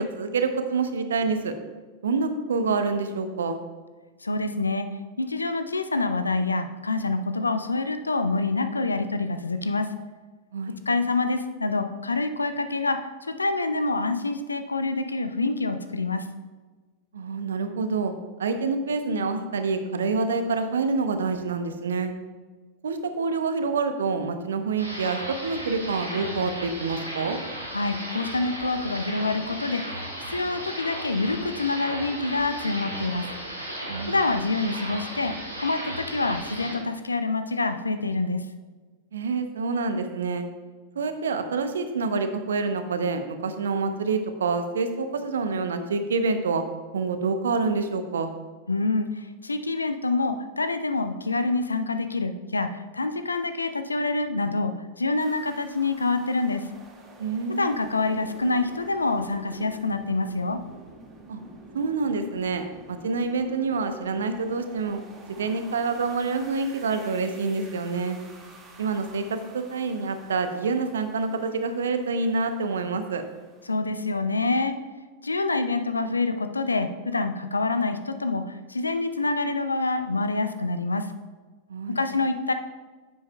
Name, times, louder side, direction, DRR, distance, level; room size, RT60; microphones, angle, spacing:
voice 1, 0.0-1.5 2.0-3.6 10.5-10.8 17.1-18.1 18.4-22.1 22.8-27.4 33.9-34.2 39.1-40.5 41.0-46.6 46.9-48.3 57.2-57.6 61.3-61.4 61.7-65.0 65.3-68.2 68.8-73.2 81.7-82.0, right 4 dB, 65° right, 8 dB, 0.7 m, -27 dB
voice 2, 4.2-4.9 5.2-9.9 10.9-16.3 27.7-33.3 34.1-38.5 48.7-56.7 57.5-60.6 73.7-74.8 75.2-81.1 82.0-82.5, left 3 dB, 80° left, 9 dB, 0.5 m, -26 dB
sound 1, 24.8-36.7, right 1 dB, 90° right, 1.7 m, -35 dB
sound 2, 55.2-73.8, right 2 dB, 20° right, 1.8 m, -49 dB
10.0 x 8.1 x 2.2 m, 1.3 s
figure-of-eight pair, 90°, 0 cm